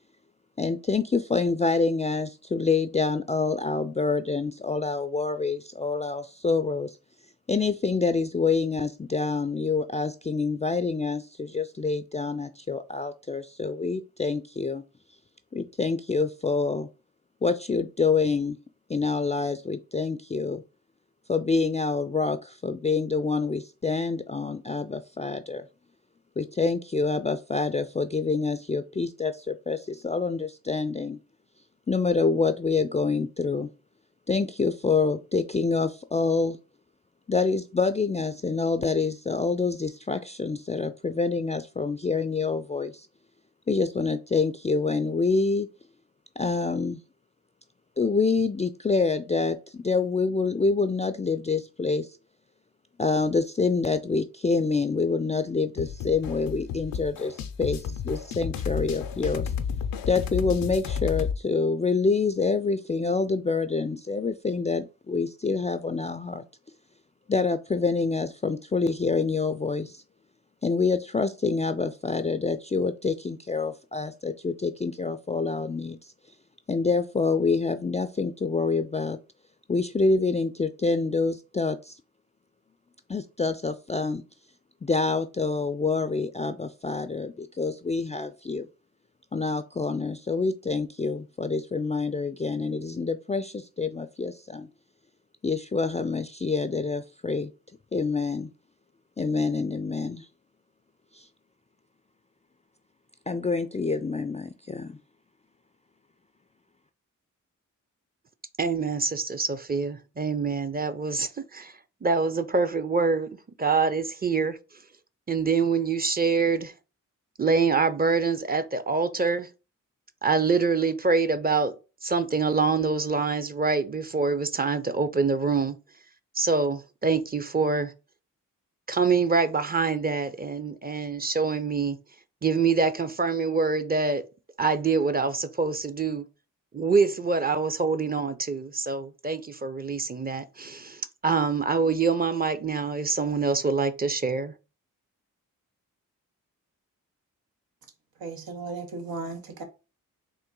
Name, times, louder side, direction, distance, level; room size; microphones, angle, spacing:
voice 1, 0.6-6.9 7.5-14.8 15.5-16.9 17.4-18.6 18.9-20.6 21.3-25.6 26.4-31.2 31.9-33.7 34.3-36.6 37.3-43.1 43.7-45.7 46.4-47.0 48.0-52.1 53.0-59.5 60.1-66.4 67.3-70.0 70.6-76.0 76.7-79.2 79.7-81.9 83.1-84.2 84.8-88.7 89.3-94.7 95.4-97.5 97.9-98.5 99.2-100.3 101.1-101.2 103.3-105.0, left 4 dB, 20° left, 0.3 m, -27 dB
sound 1, 55.8-61.4, left 7 dB, 85° left, 0.5 m, -32 dB
voice 2, 108.6-114.8 115.3-116.7 117.4-119.5 120.2-121.7 122.0-125.8 126.3-127.9 128.9-132.0 132.4-134.2 134.6-136.3 136.7-144.5, right 4 dB, 25° right, 0.6 m, -25 dB
voice 3, 148.2-149.6, right 3 dB, 85° right, 0.9 m, -35 dB
3.8 x 2.6 x 3.7 m
supercardioid pair, 40°, 34 cm